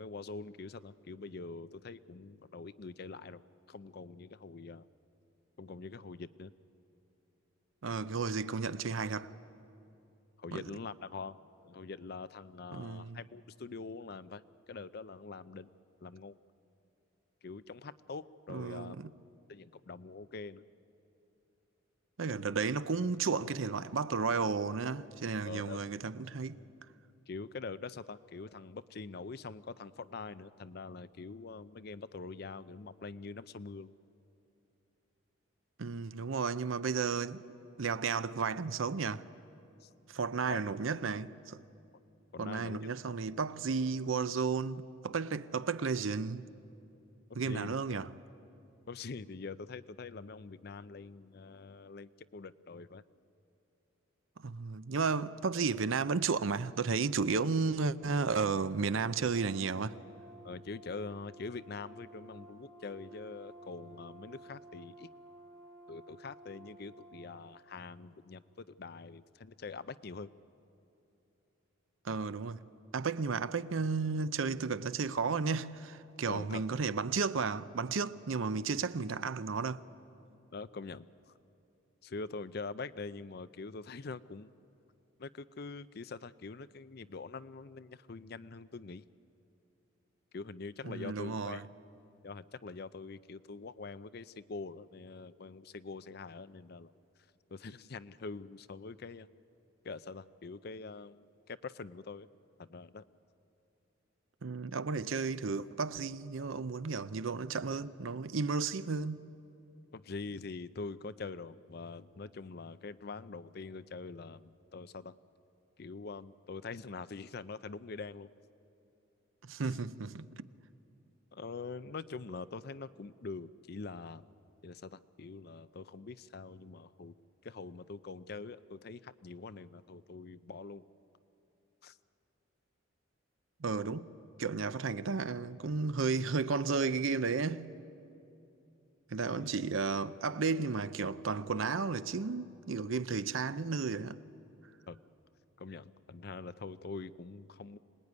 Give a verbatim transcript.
Cái Warzone kiểu sao đó, kiểu bây giờ tôi thấy cũng bắt đầu ít người chơi lại rồi, không còn như cái hồi không còn như cái hồi dịch nữa. Ờ, cái hồi dịch công nhận chơi hay thật. Hồi dịch nó làm đặc hoa. Hồi dịch là thằng uh, hai mươi Studio làm thôi. Cái đợt đó là nó làm định, làm ngon. Kiểu chống hack tốt, rồi ừ. uh, xây dựng cộng đồng ok nữa. Đấy cả đợt đấy nó cũng chuộng cái thể loại Battle Royale nữa, cho nên là ờ, nhiều người người ta cũng thấy. Kiểu cái đợt đó sao ta, kiểu thằng pê u bê giê nổi xong có thằng Fortnite nữa, thành ra là kiểu uh, mấy game Battle Royale kiểu mọc lên như nắp sau mưa luôn. Ừ, đúng rồi, nhưng mà bây giờ lèo tèo được vài năm sớm nhỉ. Fortnite là nổi nhất này, Fortnite, Fortnite nổi nhất, xong thì pê u bê giê, Warzone, Apex, Apex Legends, game nào nữa không nhỉ? pê u bê giê thì giờ tôi thấy tôi thấy là mấy ông Việt Nam lên uh, lên chức vô địch rồi phải. Ừ, nhưng mà pê u bê giê ở Việt Nam vẫn chuộng mà, tôi thấy chủ yếu ở miền Nam chơi là nhiều á. Ờ, chỉ ở chỉ ở Việt Nam với mấy ông Trung Quốc chơi, chứ còn uh, mấy nước khác thì ít. Tụi, tụi khác thì như kiểu tụi uh, Hàn, tụi Nhật với tụi Đài thì tôi thấy nó chơi Apex nhiều hơn. Ờ đúng rồi, Apex, nhưng mà Apex uh, chơi tôi cảm giác chơi khó rồi nhé. Kiểu ừ, mình có thể bắn trước và bắn trước nhưng mà mình chưa chắc mình đã ăn được nó đâu. Đó, công nhận. Xưa tôi chơi Apex đây nhưng mà kiểu tôi thấy nó cũng nó cứ cứ kiểu sao ta, kiểu nó cái nhịp độ nó, nó, nó hơi nhanh hơn tôi nghĩ. Kiểu hình như chắc là do ừ, tôi quen, do chắc là do tôi kiểu tôi quá quen với cái Sego đó, nên quen với Sego xê hai đó, nên là tôi thấy nó nhanh hơn so với cái cái sao ta, kiểu cái cái preference của tôi thật ra đó. Ừ, ông có thể chơi thử pê u bê giê nếu mà ông muốn kiểu nhịp độ nó chậm hơn, nó immersive hơn. pê u bê giê thì tôi có chơi rồi, và nói chung là cái ván đầu tiên tôi chơi là tôi sao ta, kiểu um, tôi thấy thằng nào thì thằng nó thấy đúng người đen luôn. ờ, nói chung là tôi thấy nó cũng được, chỉ là chỉ là sao ta, kiểu là tôi không biết sao, nhưng mà hồi cái hồi mà tôi còn chơi á, tôi thấy hack nhiều quá nên là thôi tôi bỏ luôn. Ờ đúng, kiểu nhà phát hành người ta cũng hơi hơi con rơi cái game đấy ấy. Người ta vẫn chỉ uh, update nhưng mà kiểu toàn quần áo là chính, như kiểu game thời trang đến nơi rồi á. Ừ, công nhận, thành ra là thôi tôi cũng không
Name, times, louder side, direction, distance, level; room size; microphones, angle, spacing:
voice 1, 0.0-3.4 3.7-4.9 5.6-6.5 10.4-11.4 11.6-14.4 14.7-15.7 16.0-16.4 17.4-19.0 19.5-20.6 25.4-25.8 27.3-33.9 39.8-39.9 40.5-40.6 42.3-42.8 47.3-48.1 48.9-53.0 60.4-65.1 65.9-70.3 76.2-76.6 80.5-81.3 82.0-84.5 85.2-89.0 90.3-91.7 92.2-96.9 97.5-99.3 99.8-102.3 102.6-103.0 109.9-115.2 115.8-118.3 121.3-124.3 124.6-127.2 127.4-130.8 131.8-132.0 139.4-139.5 144.9-145.0 145.6-147.8, left 4 dB, 50° left, 0.5 m, -44 dB
voice 2, 7.8-9.4 10.5-10.6 12.7-13.2 18.5-19.1 22.2-26.6 35.8-37.4 37.8-39.3 40.1-41.6 42.4-46.4 47.4-48.1 54.4-60.0 72.0-72.6 72.9-79.8 90.8-91.6 104.4-109.3 119.4-120.5 133.6-134.1 134.4-137.8 139.1-144.2, right 4 dB, 75° right, 0.6 m, -33 dB
Brass instrument, 59.0-67.4, right 1 dB, 15° right, 3.7 m, -54 dB
25.5 x 19.0 x 9.5 m
head